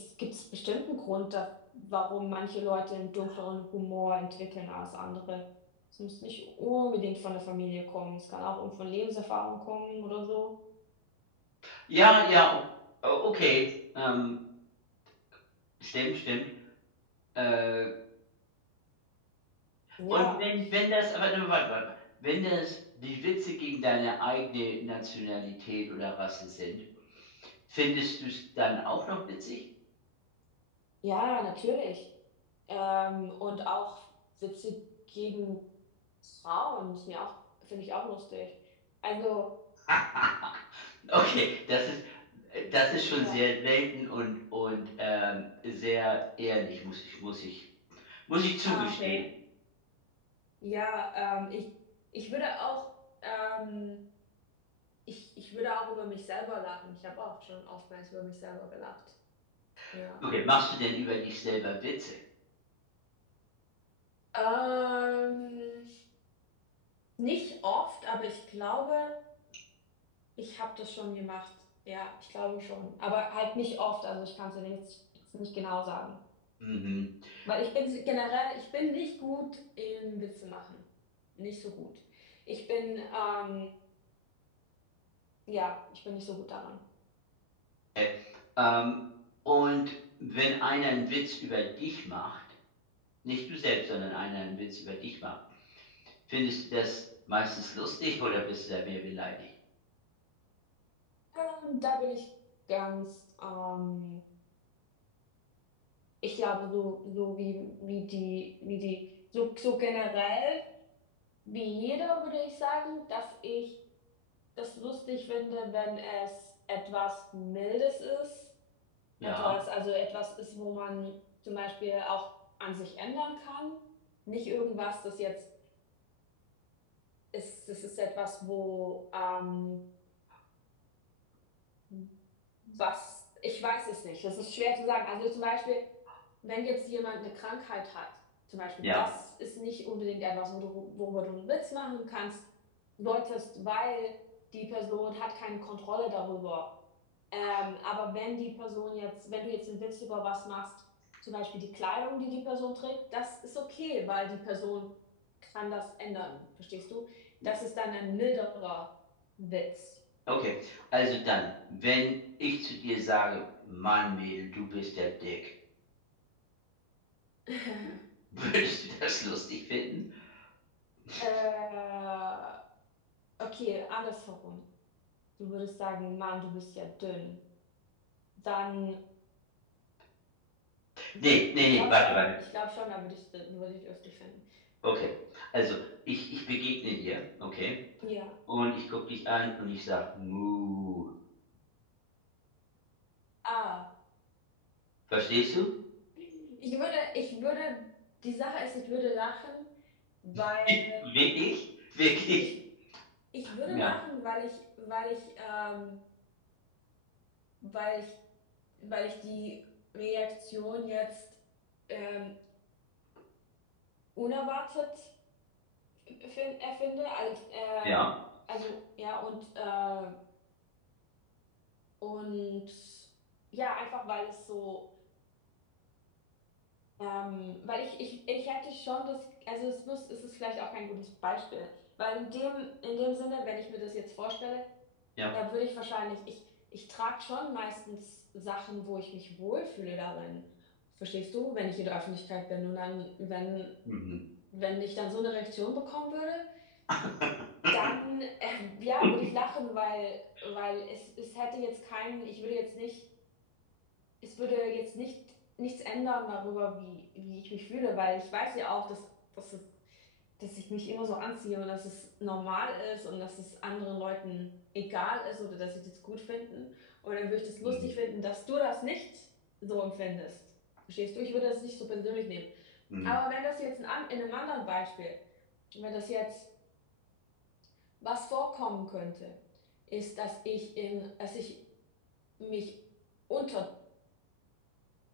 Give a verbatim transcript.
Gibt es bestimmt 'n Grund da warum manche Leute 'n dunkleren Humor entwickeln als andere? Es muss nicht unbedingt von der Familie kommen. Es kann auch irgend von Lebenserfahrung kommen oder so. Ja, ja, o okay, ähm stimmt, stimmt. Äh und Ja. wenn wenn das aber ne, warte, warte mal. Wenn das die Witze gegen deine eigene Nationalität oder Rasse sind, findest du's dann auch noch witzig? Ja, natürlich. Ähm, und auch Witze gegen Frauen ist mir auch finde ich auch lustig. Also Okay, das ist äh, das ist schon Ja. sehr selten und und, ähm, sehr ehrlich, muss ich muss ich muss ich Ah, zugestehen. okay. Ja, ähm, ich ich würde auch, ähm ich ich würde auch über mich selber lachen. Ich habe auch schon oftmals über mich selber gelacht. Ja. Okay, machst du denn über dich selber Witze? Ähm, nicht oft, aber ich glaube ich habe das schon gemacht. Ja, ich glaube schon. Aber halt nicht oft, also ich kann's dir jetzt jetzt nicht genau sagen. Mhm. Weil ich bin s generell ich bin nicht gut im Witze machen. Nicht so gut. Ich bin, ähm ja, ich bin nicht so gut darin. Äh, ähm, und wenn einer 'n Witz über dich macht, nicht du selbst, sondern einer 'n Witz über dich macht, findest du das meistens lustig oder bist du da mehr beleidigt? Ähm, da bin ich ganz, ähm ich glaube, so so wie wie die wie die so so generell wie jeder würde ich sagen, dass ich das lustig finde, wenn es etwas Mildes ist. Ja. Etwas also etwas ist, wo man zum Beispiel auch an sich ändern kann. Nicht irgendwas, das jetzt ist das ist etwas, wo, ähm hm, was ich weiß es nicht. Das ist schwer zu sagen. Also, zum Beispiel, wenn jetzt jemand 'ne Krankheit hat, zum Beispiel, Ja. das ist nicht unbedingt etwas, wo du worüber du 'n Witz machen kannst solltest, weil die Person hat keine Kontrolle darüber. Ähm, aber wenn die Person jetzt wenn du jetzt 'n Witz über was machst, zum Beispiel die Kleidung, die die Person trägt, das ist okay, weil die Person kann das ändern, verstehst du? Das ist dann ein milderer Witz. Okay, also dann, wenn ich zu dir sage: „Mann, Mädel, du bist ja dick.“ Würdest du das lustig finden? Äh, okay, andersherum. Du würdest sagen: „Mann, du bist ja dünn.“ Dann Ne, ne, Ich ne, glaube warte, schon. warte. Ich glaube schon, da würde ich's dann würde ich lustig finden. Okay, also ich ich begegne dir, okay? Ja. Und ich gucke dich an und ich sage: „Mu.“ Ah. Verstehst du? Ich würde ich würde die Sache ist, ich würde lachen, weil Wirklich? Wirklich? ich ich würde Ja. lachen, weil ich weil ich, ähm weil ich weil ich die Reaktion jetzt, ähm unerwartet f fin äh, finde, als, ähm Ja. also, ja, und, äh und ja, einfach weil es so ähm, weil ich ich ich hätte schon das also, es muss es ist vielleicht auch kein gutes Beispiel, weil in dem in dem Sinne, wenn ich mir das jetzt vorstelle, Ja. da würde ich wahrscheinlich ich ich trage schon meistens Sachen, wo ich mich wohlfühle darin. Verstehst du? Wenn ich in der Öffentlichkeit bin und dann wenn Mhm. wenn ich dann so 'ne Reaktion bekommen würde dann, ähm, ja, würde ich lachen, weil weil es es hätte jetzt keinen ich würde jetzt nicht es würde jetzt nicht nichts ändern darüber, wie wie ich mich fühle, weil ich weiß ja auch, dass dass es dass ich mich immer so anziehe und dass es normal ist und dass es anderen Leuten egal ist oder dass sie das gut finden. Und dann würde ich das lustig Mhm. finden, dass du das nicht so empfindest. Verstehst du? Ich würde das nicht so persönlich nehmen. Mhm. Aber wenn das jetzt 'n an in 'nem anderen Beispiel wenn das jetzt was vorkommen könnte, ist, dass ich in dass ich mich unter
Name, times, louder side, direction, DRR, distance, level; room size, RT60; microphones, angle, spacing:
voice 1, 0.0-1.5 1.8-5.4 6.0-10.5 20.0-20.7 31.0-32.1 32.7-34.1 34.4-34.7 35.1-35.6 36.2-37.3 37.6-38.5 39.0-39.5 43.2-43.4 48.7-49.3 50.6-51.6 52.1-52.9 53.2-54.0 55.1-59.0 59.9-60.2 64.3-66.0 67.2-69.1 70.4-71.5 71.9-75.0 75.3-76.2 77.5-79.4 79.8-80.8 81.4-83.7 85.5-86.8 101.3-102.3 102.7-104.2 106.2-109.0 109.3-110.6 111.5-113.7 114.6-118.5 119.2-121.1 121.4-122.3 122.6-123.8 124.3-125.4 127.3-129.8 131.9-132.1 132.6-135.8 136.4-138.1 138.5-139.1 139.4-142.4 143.0-144.1 144.5-146.7 147.3-150.7 151.2-154.9 155.4-158.9 159.4-160.0 167.5-168.0 171.2-172.6 173.4-174.6 175.4-177.4 178.4-179.0 181.7-184.6 188.0-188.3 193.4-193.9 196.2-197.9 198.2-199.6 200.2-201.0 203.3-206.0 207.6-208.1 208.8-209.6 209.9-211.3 211.9-212.3 214.2-215.1 216.1-217.9 218.5-220.2 222.0-223.1 223.5-224.8 227.0-231.7 232.0-234.6 235.3-236.4 236.7-240.4 241.0-243.7 244.5-246.7 247.7-253.0 254.2-255.1 255.6-259.1 259.4-259.6 259.9-260.1 260.4-264.5 264.8-265.8 266.1-269.3 269.6-270.4 270.9-272.8 273.0-275.1 275.7-276.4 278.0-279.3 279.9-281.5 282.4-282.7 283.3-283.6, left 6 dB, 90° left, -1 dB, 3.1 m, -36 dB
voice 2, 11.6-12.6 13.0-14.3 15.8-16.4 17.3-17.9 20.1-21.8 22.2-26.8 27.2-29.6 39.9-40.4 40.7-42.2 42.5-47.6 48.0-49.2 59.8-62.2 76.6-77.5 88.0-88.3 88.6-88.9 89.5-89.8 90.2-92.4 93.2-95.3 95.7-95.8 96.3-97.0 97.3-99.3 119.2-119.5 138.8-139.0 160.3-162.1 162.4-165.4 168.3-170.4 171.1-171.2 181.0-182.2 184.8-185.1 185.3-187.7 188.5-191.0 195.1-195.7 201.0-201.6 201.9-202.5 203.4-203.9 217.8-218.1 235.2-235.3 243.9-244.2 246.9-247.3 247.6-247.7 272.9-273.1, equal, 50° left, -6 dB, 3.1 m, -30 dB
8.2 x 5.6 x 2.3 m, 0.73 s
omnidirectional pair, 4.9 m